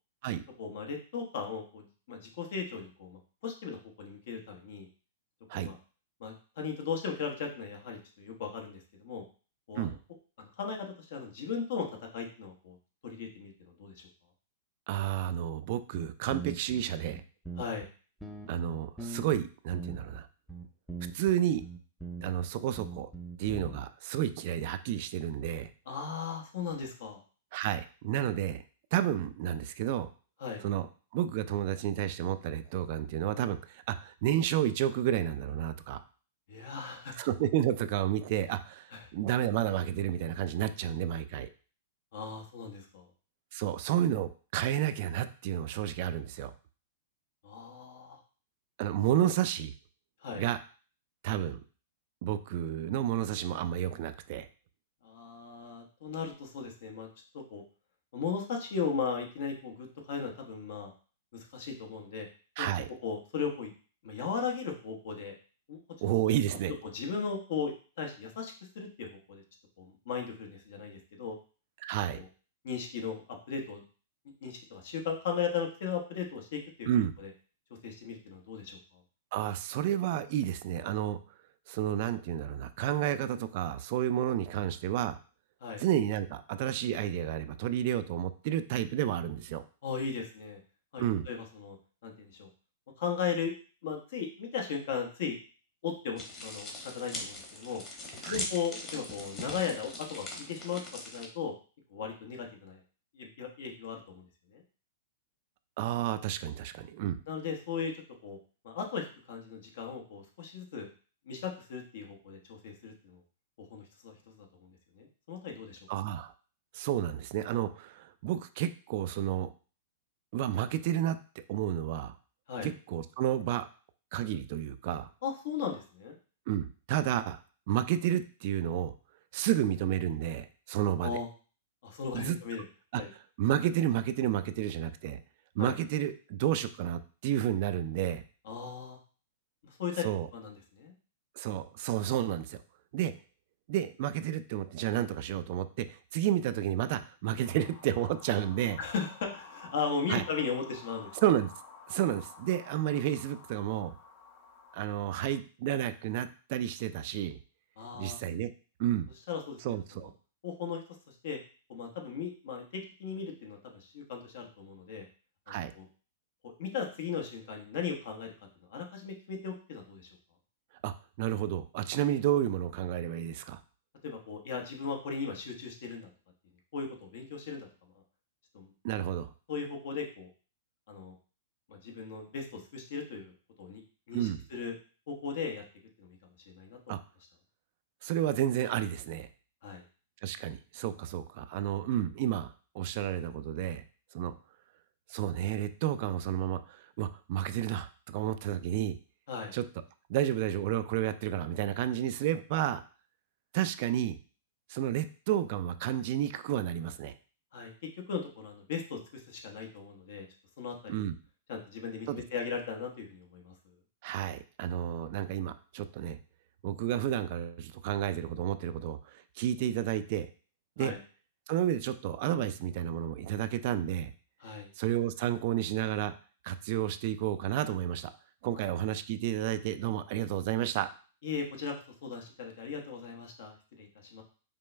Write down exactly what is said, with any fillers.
はい。とこう、ま、劣等感をこう、ま、自己成長にこう、ま、ポジティブな方向に向けるために、とこう、はい。まま、他人とどうしても比べちゃうっていうのはやはりちょっとよくわかるんですけども、こう、あの、うん。ほあの、考え方としてあの、自分との戦いっていうのをこう、取り入れてみるっていうのはどうでしょうか？ああ、あの、僕、完璧主義者で、はい。あの、すごい、なんて言うんだろうな、普通に、あの、そこそこっていうのがすごい嫌いではっきりしてるんで、ああ、そうなんですか。はい。なので、多分なんですけど、はい。その、僕が友達に対して持った劣等感っていうのは多分、あ、年商いちおくぐらいなんだろうなとか、いや、そういうのとかを見て、あ、ダメだ、まだ負けてるみたいな感じになっちゃうんで、毎回。ああ、そうなんですか。そう、そういうのを変えなきゃなっていうのも正直あるんですよ。ああの、物差しあ、はい。が多分、僕の物差しもあんま良くなくて。ああ、となるとそうですね、ま、ちょっとこう、物差しを、まあ、いきなりこうぐっと変えるのは多分、まあ、難しいと思うんで、ま、ちょっとはい。こう、それをこう、いま、和らげる方向で、ん、こちおお、いいですね。ちょっとこう自分をこう、対して優しくするっていう方向で、ちょっとこう、マインドフルネスじゃないですけど、ちょっとはい。こう、認識のアップデートを、に認識とか習慣考え方の癖のアップデートをしていくっていううん。方向で調整してみるっていうのはどうでしょうか？ああ、それはいいですね。あの、その、なんて言うんだろうな、考え方とか、そういうものに関しては、はい。常になんか新しいアイデアがあれば取り入れようと思ってるタイプではあるんですよ。ああ、いいですね。はい、うん。例えばその、なんて言うんでしょう、ま、考える、ま、つい見た瞬間、つい、おって思ってしまうのは仕方ないと思うんですけども、それをはい。こう、例えばこう、長い間後が引いてしまうとかってなると、結構割とネガティブな、いや影響があると思うんですよね。ああ、確かに確かに。うん。なので、そういうちょっとこう、ま、後を引く感じの時間をこう少しずつ短くするっていう方向で調整するっていうのも、方法の一つは一つだと思うんですよね。そのあたりどうでしょうか？ああ、そうなんですね。あの、僕結構その、うわ、負けてるなって思うのは、はい。結構その場限りというか、あ、そうなんですね。うん。ただ、負けてるっていうのをすぐ認めるんで、その場で。ああ、あ、その場でずっと、認める。はあ、い。負けてる負けてる負けてるじゃなくて、負はい。けてる、どうしよっかなっていう風になるんで、ああ、ま、そういうタイプのそう、あなんですね。そう、そうそうなんですよ。で、で、負けてるって思って、じゃあ何とかしようと思って、次見た時にまた負けてるって思っちゃうんで、ああ、もう見はい、るたびに思ってしまうんですね。そうなんです。そうなんです。で、あんまり Facebook とかも、あの、入らなくなったりしてたし、実ああ、際ね。うん。そしたらそうですね、その、そうそう。方法の一つとして、こう、まあ、多分みまあ、定期的に見るっていうのは多分習慣としてあると思うので、あの、はい。こうこう見た次の瞬間に何を考えるかっていうのをあらかじめ決めておくっていうのはどうでしょうか？あ、なるほど。あ、ちなみにどういうものを考えればいいですか？例えばこう、いや、自分はこれに今集中してるんだとかっていう、こういうことを勉強してるんだとか、まあ、ちょっと、なるほど。そういう方向でこう、あの、まあ、自分のベストを尽くしているということをに認識うん。する方向でやっていくっていうのもいいかもしれないなと思いあ、ました。それは全然ありですね。はい。確かに。そうかそうか。あの、うん、今おっしゃられたことで、その、そうね、劣等感をそのまま、うわ、負けてるなとか思った時に、はい。ちょっと、大丈夫大丈夫、俺はこれをやってるからみたいな感じにすれば、確かに、その劣等感は感じにくくはなりますね。はい、結局のところ、あの、ベストを尽くすしかないと思うので、ちょっとそのあたりをうん。ちゃんと自分で認そうですね。めてあげられたらなというふうに思います。はい。あの、なんか今、ちょっとね、僕が普段からちょっと考えてること、思ってることを聞いていただいて、で、はい。その上でちょっとアドバイスみたいなものもいただけたんで、はい。それを参考にしながら活用していこうかなと思いました。今回お話聞いていただいてどうもありがとうございました。いえいえ、こちらこそ相談していただいてありがとうございました。失礼いたします。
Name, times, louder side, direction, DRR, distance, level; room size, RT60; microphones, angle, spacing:
voice 1, 0.6-4.9 5.5-5.8 6.2-9.2 9.7-9.9 10.4-12.8 13.0-13.9 17.6-17.9 25.9-27.2 30.4-30.6 36.5-37.2 38.9-39.0 42.1-43.1 47.4-48.2 50.2-50.4 55.0-57.1 57.3-57.6 58.1-60.9 61.3-62.3 62.6-62.7 63.0-63.7 64.0-65.3 65.7-65.8 66.9-69.4 69.8-71.4 72.1-72.3 72.6-73.8 74.4-76.9 77.2-77.3 77.8-78.8 85.6-85.8 89.8-90.6 90.9-91.8 92.0-92.5 93.0-93.5 93.8-95.4 95.8-97.8 98.3-101.5 101.9-102.8 103.1-104.2 104.5-104.6 107.3-108.4 108.6-110.9 111.3-113.2 113.7-114.5 115.0-115.8 122.5-122.7 125.2-126.1 131.0-131.3 131.8-132.6 132.9-133.1 135.6-135.8 138.5-139.0 139.8-140.1 140.3-140.9 148.8-151.1 157.8-158.2 159.3-160.0 160.4-160.8 161.2-161.4 161.7-165.0 165.5-165.9 166.4-168.3 168.7-170.0 174.0-176.1 176.7-177.7 178.5-178.7 179.5-180.3 180.9-181.1 181.7-183.3 183.6-183.8 184.1-184.7 185.1-185.6 186.0-186.2 186.5-186.9 189.6-189.8 199.3-199.5 207.5-210.3 210.6-211.1 211.5-213.5 220.8-221.0 224.4-224.7 231.2-234.2, left 6 dB, 65° left, 2 dB, 1.1 m, -37 dB
voice 2, 14.9-17.2 18.5-20.3 21.1-21.6 22.2-23.1 23.4-25.7 27.5-28.6 28.9-30.1 30.6-30.9 31.1-36.0 37.2-41.5 43.5-46.5 48.8-49.7 50.3-50.6 51.2-51.6 52.2-54.5 62.6-62.9 66.0-66.8 71.8-72.2 76.9-77.1 79.3-81.2 81.7-85.2 85.8-89.6 91.0-91.3 98.2-98.4 105.8-107.2 115.9-116.3 116.7-119.5 120.3-121.2 121.5-122.1 122.6-123.7 124.1-125.1 126.5-127.4 127.7-128.9 129.3-131.1 132.1-132.4 132.9-133.0 133.4-135.2 135.6-138.2 140.0-140.3 141.4-142.6 142.9-143.1 143.7-148.8 150.1-150.2 151.2-151.5 151.9-153.9 154.7-157.4 158.0-158.5 158.8-159.1 159.6-160.1 165.5-165.7 170.8-173.6 178.8-179.3 184.1-184.4 186.9-187.0 188.0-189.3 190.2-193.8 194.1-194.3 195.1-199.0 199.5-199.6 200.1-202.8 203.5-204.2 204.7-207.1 210.9-211.1 212.1-212.2 214.0-216.2 216.6-220.3 220.8-220.9 221.5-224.1 224.8-226.1 226.4-228.1 228.4-230.9, right 11 dB, 55° right, 11 dB, 0.3 m, -31 dB
sound 1, 16.0-17.9 18.2-19.4 19.7-20.2 20.5-21.3 21.6-22.5 22.8-23.8, right 4 dB, ahead, 0.5 m, -41 dB
sound 2, 96.2-101.3, left 2 dB, 25° left, 1.1 m, -41 dB
sound 3, 147.4-155.4, left 5 dB, 45° left, 0.7 m, -52 dB
5.2 x 2.1 x 3.3 m, 0.37 s
hypercardioid pair, 135°, 0 cm